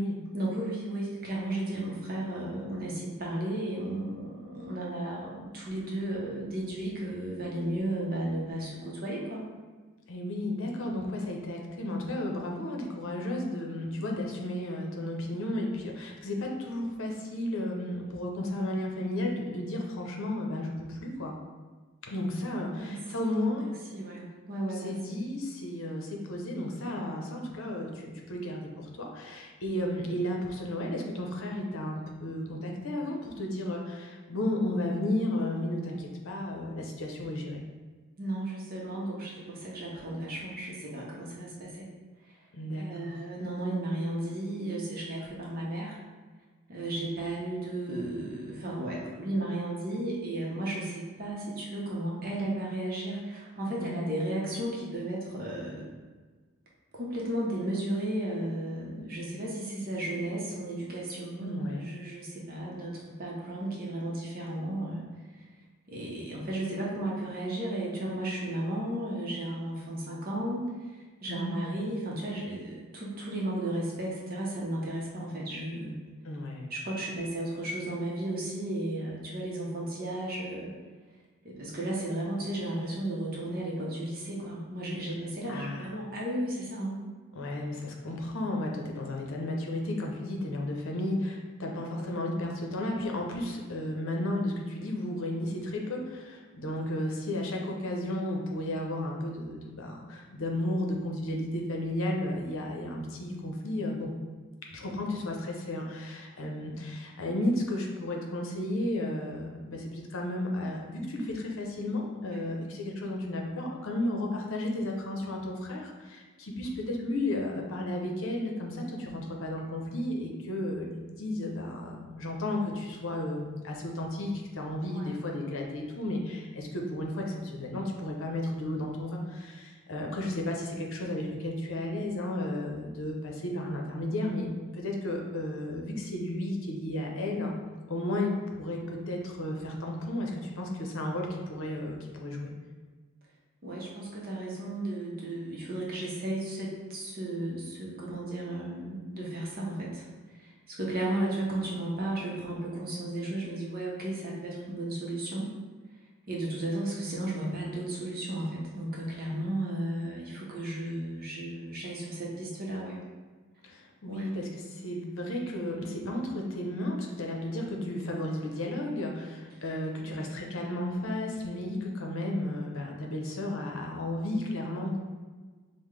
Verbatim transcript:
Mmh. Donc oui, oui, oui, clairement, je dirais mon frère, heu, on a essayé de parler et on on en a tous les deux heu, déduit que valait mieux, heu, bah, ne pas se côtoyer, quoi. Et oui, d'accord, donc ouais, ça a été acté. Mais en tout cas, heu, bravo, hein, tu es courageuse de, mmh, tu vois, d'assumer, heu, ton opinion et puis, heu, parce que c'est pas toujours facile, hem, pour, heu, conserver un lien familial de de dire franchement, heu: «Bah, je peux plus», quoi. Donc ça, heu, ça au Merci, moins, merci, ouais. Ouais, ouais, c'est merci. dit, c'est, heu, c'est posé, donc ça ça en tout cas, heu, tu tu peux le garder pour toi. Et hem et là, pour ce Noël, est-ce que ton frère, il t'a un peu contacté avant pour te dire, heu: «Bon, on va venir, heu, mais ne t'inquiète pas, heu, la situation est gérée»? Non, justement, donc c'est pour ça que j'appréhende vachement. Je sais pas comment ça va se passer. D'accord. Heu, non, non, il m'a rien dit, heu, c'est je l'ai appris par ma mère. Heu, j'ai pas eu de enfin, ouais, lui, il m'a rien dit et heu, moi, je sais pas, si tu veux, comment elle, elle va réagir. En fait, elle a des réactions qui peuvent être, heu, complètement démesurées, heu, je sais pas si c'est sa jeunesse, son éducation, heu, Ouais. je je sais pas, notre background qui est vraiment différent, heu et et en fait, je sais pas comment elle peut réagir et tu vois, moi, je suis maman, heu, j'ai un enfant de cinq ans, j'ai un Mmh. mari, enfin, tu vois, je tous tous les manques de respect et cetera, ça ne m'intéresse pas, en fait. Je Ouais. je crois que je suis passée à autre chose dans ma vie aussi et heu, tu vois, les enfantillages, heu et parce que là, c'est vraiment, tu sais, j'ai l'impression de retourner à l'époque du lycée, quoi. Moi, j'ai j'ai passé l'âge, Ah! vraiment. Ah oui, oui, c'est ça, hein. Ouais, mais ça se comprend. Ouais, toi, tu es dans un état de maturité, comme tu dis, tu es mère de famille, tu as pas forcément envie de perdre ce temps-là. Puis en plus, heu, maintenant, de ce que tu dis, vous vous réunissez très peu. Donc, heu, si à chaque occasion, vous pourriez avoir un peu de de, ben, d'amour, de convivialité familiale, heu, il y a il y a un petit conflit, heu, bon, je comprends que tu sois stressée, hein. Hem, à la limite, ce que je pourrais te conseiller, heu, bah, c'est peut-être quand même, heu, vu que tu le fais très facilement, Ouais. heu, et que c'est quelque chose dont tu n'as pas peur, quand même repartager tes appréhensions à ton frère, qui puisse peut-être lui, heu, parler avec elle, comme ça toi tu rentres pas dans le conflit et que, heu, lui te dise: «Ben, j'entends que tu sois, heu, assez authentique, que tu as envie des Ouais. fois d'éclater et tout, mais est-ce que pour une fois exceptionnellement, tu pourrais pas mettre de l'eau dans ton vin?» Heu, après je sais pas si c'est quelque chose avec lequel tu es à l'aise, hein, heu, de passer par un intermédiaire, mais peut-être que, heu, vu que c'est lui qui est lié à elle, au moins il pourrait peut-être, heu, faire tampon. Est-ce que tu penses que c'est un rôle qu'il pourrait, heu, qu'il pourrait jouer? Ouais, je pense que tu as raison de de il faudrait que j'essaye cette ce ce comment dire? Hem, de faire ça, en fait. Parce que clairement, là, tu vois, quand tu m'en parles, je prends un peu conscience des choses. Je me dis: «Ouais, OK, ça peut être une bonne solution» et de toute façon, parce que sinon je vois pas d'autres solutions, en fait. Donc heu, clairement, heu, il faut que je je j'aille sur cette piste-là, ouais. Oui, Ouais. parce que c'est vrai que c'est pas entre tes mains, parce que tu as l'air de dire que tu favorises le dialogue, heu, que tu restes très calme en face, mais que quand même, heu, ben, ta belle-sœur a a envie clairement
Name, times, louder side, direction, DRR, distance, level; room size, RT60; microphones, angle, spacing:
voice 1, 0.3-9.4 22.7-22.9 23.2-25.2 35.4-35.6 38.2-41.9 42.7-46.0 46.7-55.9 56.9-65.0 65.9-70.6 70.9-76.0 76.7-80.8 81.4-87.0 112.2-112.5 124.9-125.2 130.2-130.3 143.6-150.0 150.3-155.5 156.3-163.0 164.1-164.3 170.0-170.3, right 1 dB, 45° right, -4 dB, 0.7 m, -34 dB
voice 2, 10.1-21.3 22.0-23.7 24.7-37.6 42.5-43.1 53.8-54.0 61.4-61.8 71.3-71.6 76.2-76.7 85.5-86.0 87.3-104.1 104.7-137.5 137.9-142.5 163.6-175.0, left 1 dB, 65° left, 0 dB, 0.7 m, -33 dB
5.5 x 2.1 x 3.2 m, 1.4 s
head